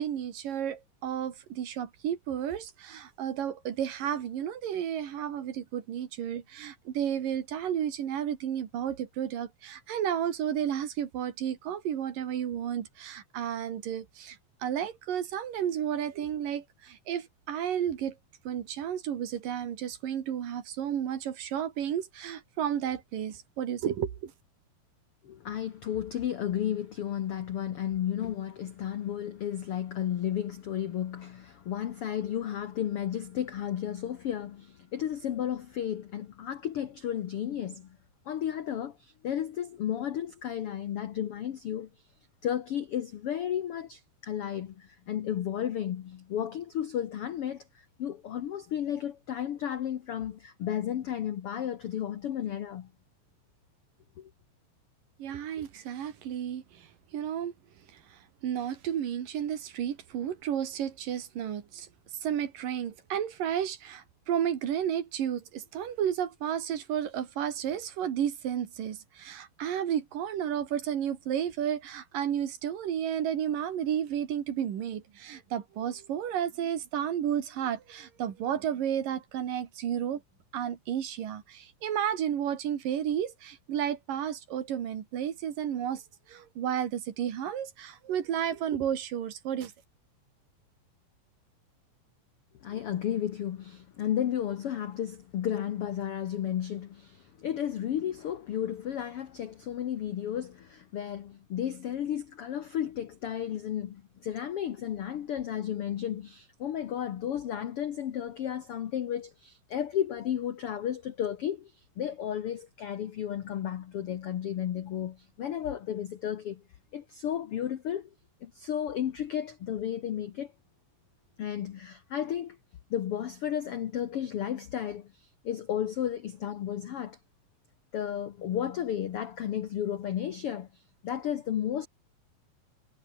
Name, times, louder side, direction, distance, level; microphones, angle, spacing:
voice 1, 0.0-18.2 18.5-24.3 55.2-57.5 57.9-61.9 62.2-80.2 80.5-86.0 86.3-89.7, right 9 dB, 70° right, 3.6 m, -32 dB
voice 2, 25.2-38.0 38.2-41.9 42.4-52.9 54.2-54.3 92.6-116.6 116.9-118.1 118.4-120.5 121.4-122.6 122.9-127.2 127.9-131.9, left 10 dB, 70° left, 1.3 m, -33 dB
omnidirectional pair, 4.2 m